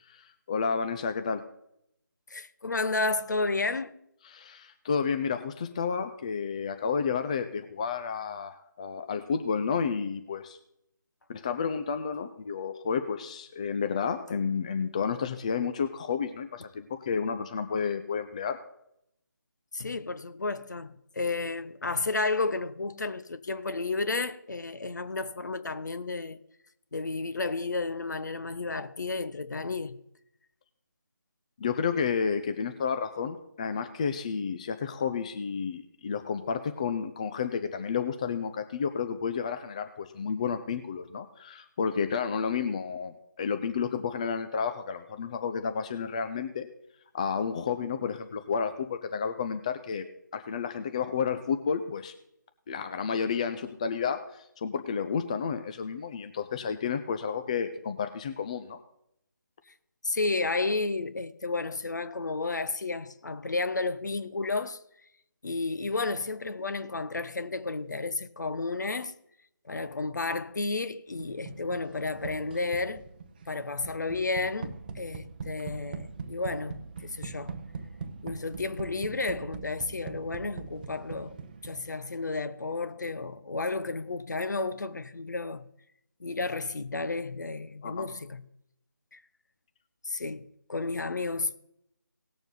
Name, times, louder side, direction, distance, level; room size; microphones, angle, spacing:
voice 1, 0.1-1.4 4.2-10.6 11.3-18.6 31.6-46.7 47.1-50.0 50.3-52.1 52.7-58.8 87.8-88.1, left 6 dB, 20° left, 0.4 m, -31 dB
voice 2, 2.3-4.0 19.7-26.4 26.9-30.0 60.0-64.8 65.4-69.1 69.6-73.1 73.5-77.6 78.2-81.4 81.6-85.7 86.2-88.4 89.1-89.2 90.0-91.6, left 3 dB, 60° left, 0.9 m, -32 dB
sound 1, 71.2-82.1, right 5 dB, 25° right, 0.7 m, -41 dB
18.0 x 6.9 x 3.9 m
figure-of-eight pair, 155°, 11 cm